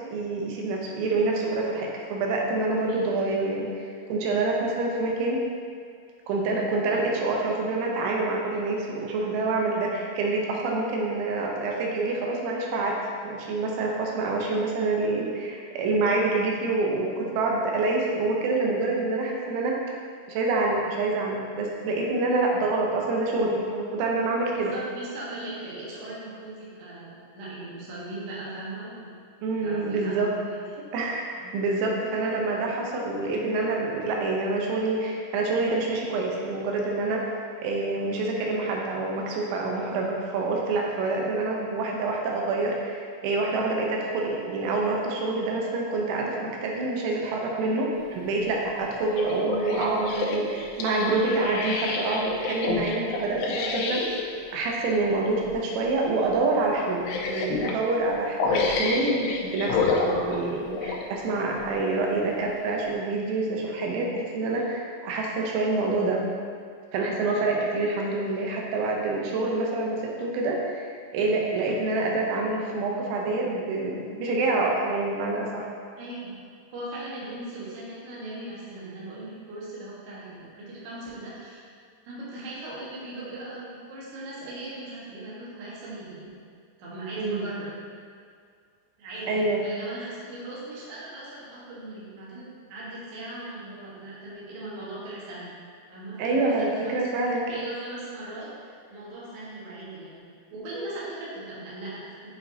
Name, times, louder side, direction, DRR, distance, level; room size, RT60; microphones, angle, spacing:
voice 1, 0.1-5.4 6.3-19.8 20.3-24.7 29.4-30.3 30.9-66.3 66.9-70.9 71.1-75.7 87.2-87.5 89.3-89.6 96.2-97.6, right 3 dB, 85° right, -1 dB, 3.2 m, -27 dB
voice 2, 24.6-29.1 29.6-30.6 31.3-31.6 76.0-76.3 76.7-81.6 82.0-86.3 86.8-87.7 89.0-95.6 95.9-97.1 97.5-100.2 100.5-102.3, right 2 dB, 65° right, -8 dB, 2.0 m, -39 dB
sound 1, 49.0-54.3 55.3-55.5 55.9-56.0 56.8-57.8 58.4-61.1 61.7-61.8, left 3 dB, 85° left, 2.5 m, -29 dB
8.3 x 4.5 x 2.7 m, 2.2 s
omnidirectional pair, 5.4 m